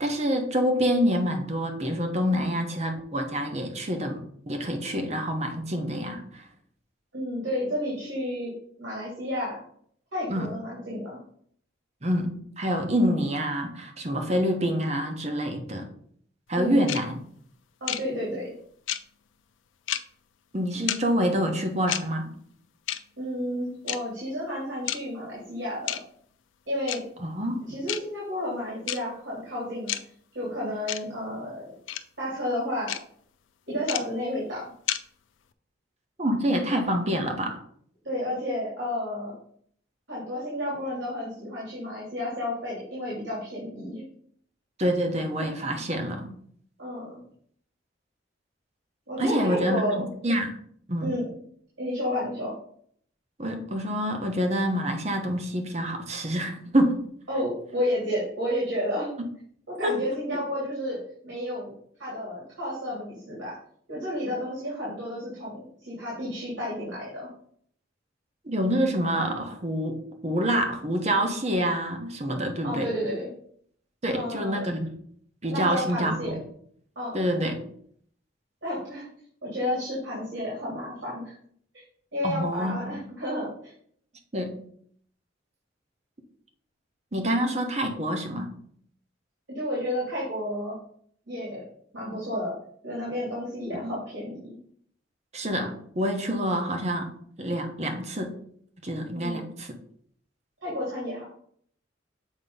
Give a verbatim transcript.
但是周边也蛮多，比如说东南亚其他国家也去的，也可以去，然后蛮近的呀。嗯，对，这里去马来西亚、泰国都嗯蛮近的。嗯，还有印尼啊，什么菲律宾啊之类的，还有越嗯，南，哦，对对对。你是周围都有去过了吗？嗯，我其实蛮常去马来西亚的，因为哦，其实新加坡和马来西亚很靠近嘛，就可能呃搭车的话一个小时内会到。哦，这也太方便了吧！对，而且呃很多新加坡人都很喜欢去马来西亚消费，因为比较便宜。对对对，我也发现了，嗯，我觉得而且我觉得马来泰国，西亚，嗯，嗯，你说吧，你说。我我说我觉得马来西亚东西比较好吃，哦，我也觉我也觉得，我感觉新加坡就是没有它的特色美食吧，就这里的东西很多都是从其他地区带进来的。有那个什么胡胡辣胡椒蟹啊什么的，对不哦，对对？对对对。对，就那个呃，比较辣椒新加坡。螃蟹。对嗯，对对，但我觉得吃螃蟹很麻烦，因为要拔。哦，对，你刚刚说泰国什么？就我觉得泰国也蛮不错的，就是那边的东西也很便宜。是的，我也去过，好像两两次，我记得应该两嗯，次。泰国餐也好。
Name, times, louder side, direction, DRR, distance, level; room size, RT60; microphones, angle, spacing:
voice 1, 0.0-6.5 10.3-10.5 12.0-12.3 12.6-15.9 16.5-17.2 20.5-22.3 27.2-27.6 36.2-37.6 44.8-46.3 49.2-49.8 50.2-50.5 50.9-51.1 53.4-57.0 59.8-59.9 68.4-70.0 70.2-72.9 74.0-74.9 75.4-76.4 77.1-77.6 82.2-83.1 84.3-84.6 87.1-88.5 95.3-97.1 97.4-98.4 98.8-99.7, equal, 35° right, 4 dB, 1.0 m, -27 dB
voice 2, 7.1-8.5 8.8-9.6 10.1-11.2 16.5-16.9 17.8-18.5 23.2-26.0 26.7-27.0 27.6-30.0 30.3-31.7 32.2-33.0 33.7-34.6 38.0-39.3 40.1-44.0 46.8-47.2 49.1-50.1 51.0-51.3 51.8-52.5 57.3-59.1 59.7-61.7 62.0-63.5 63.9-67.3 72.6-73.3 74.1-74.7 75.5-76.4 77.0-77.2 78.6-79.1 79.4-81.3 81.7-81.8 82.1-83.7 89.5-90.8 91.3-91.6 91.9-92.6 92.8-94.6 99.1-99.5 100.6-101.2, left 1 dB, 80° right, -7 dB, 2.7 m, -31 dB
sound 1, 16.9-17.0 17.9-18.0 18.9-19.0 19.9-20.0 20.9-21.0 21.9-22.0 22.9-23.0 23.9-24.0 24.9-25.0 25.9-26.0 26.9-27.0 27.9-28.0 28.9-29.0 29.9-30.0 30.9-31.0 31.9-32.0 32.9-33.0 33.9-34.0 34.9-35.0, left 12 dB, 85° left, 0.4 m, -28 dB
7.3 x 3.0 x 5.3 m, 0.64 s
head